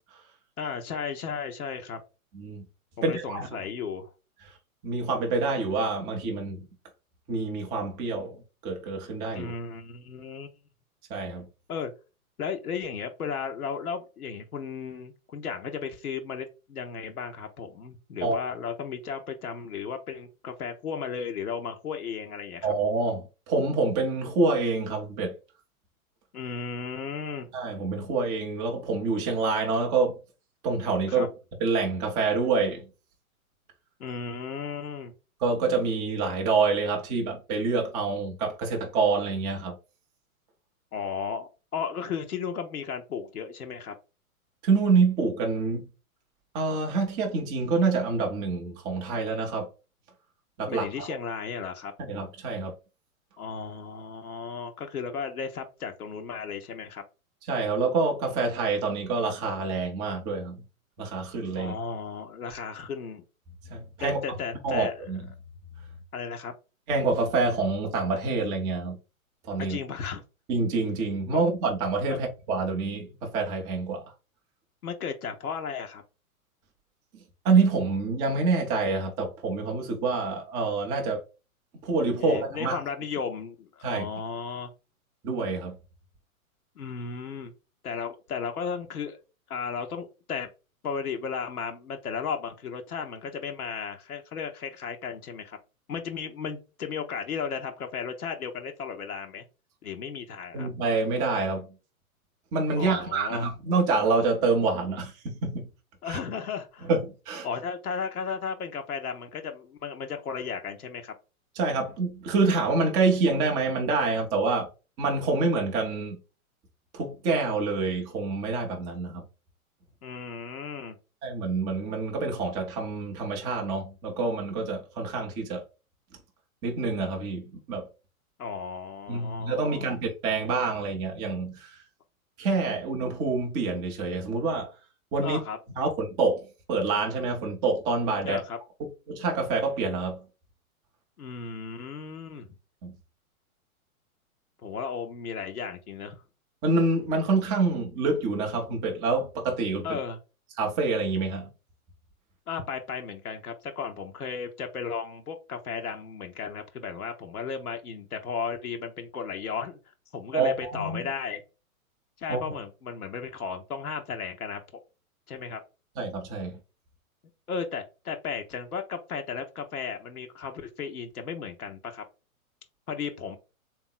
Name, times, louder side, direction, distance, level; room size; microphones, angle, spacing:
voice 1, 0.6-2.0 3.0-4.1 9.3-10.5 11.7-11.9 12.4-22.7 26.3-27.5 31.1-31.3 34.0-35.1 40.9-43.9 50.7-51.9 53.4-57.0 61.5-63.2 64.0-65.1 66.1-66.5 69.6-70.2 71.3-71.4 72.1-72.2 74.8-76.0 82.2-84.7 86.8-87.5 87.8-89.2 89.5-90.5 90.8-95.6 95.9-99.4 99.8-100.7 102.8-103.5 106.0-106.9 107.4-111.1 120.0-121.0 128.4-129.9 135.2-135.6 138.3-138.6 141.2-142.5 144.6-146.2 149.8-150.2 152.5-159.8 160.1-161.4 162.2-164.6 165.3-165.6 167.5-172.0 172.9-173.4, left 6 dB, 80° left, 1.0 m, -35 dB
voice 2, 2.3-2.7 3.0-3.6 4.8-6.7 7.3-9.5 11.1-11.5 18.2-18.4 22.6-25.3 27.5-30.2 30.6-31.3 31.6-32.9 35.4-39.8 44.6-45.9 46.5-49.7 50.6-51.2 52.0-52.7 57.5-60.6 61.0-61.7 63.7-64.2 64.6-65.2 66.9-69.0 69.5-69.8 70.5-74.1 77.4-81.2 81.8-82.8 83.8-84.1 85.2-85.8 100.5-101.7 102.5-105.7 106.0-106.2 106.9-107.5 111.6-114.7 115.0-116.2 116.9-119.2 121.2-125.6 126.6-127.9 129.1-131.8 132.4-134.7 135.1-135.4 135.8-138.4 139.1-140.2 142.8-142.9 146.6-150.0 150.6-151.5 160.3-161.0 162.3-162.4 166.0-166.6, right 3 dB, 10° right, 0.4 m, -27 dB
3.5 x 3.0 x 3.8 m
hypercardioid pair, 120°, 43 cm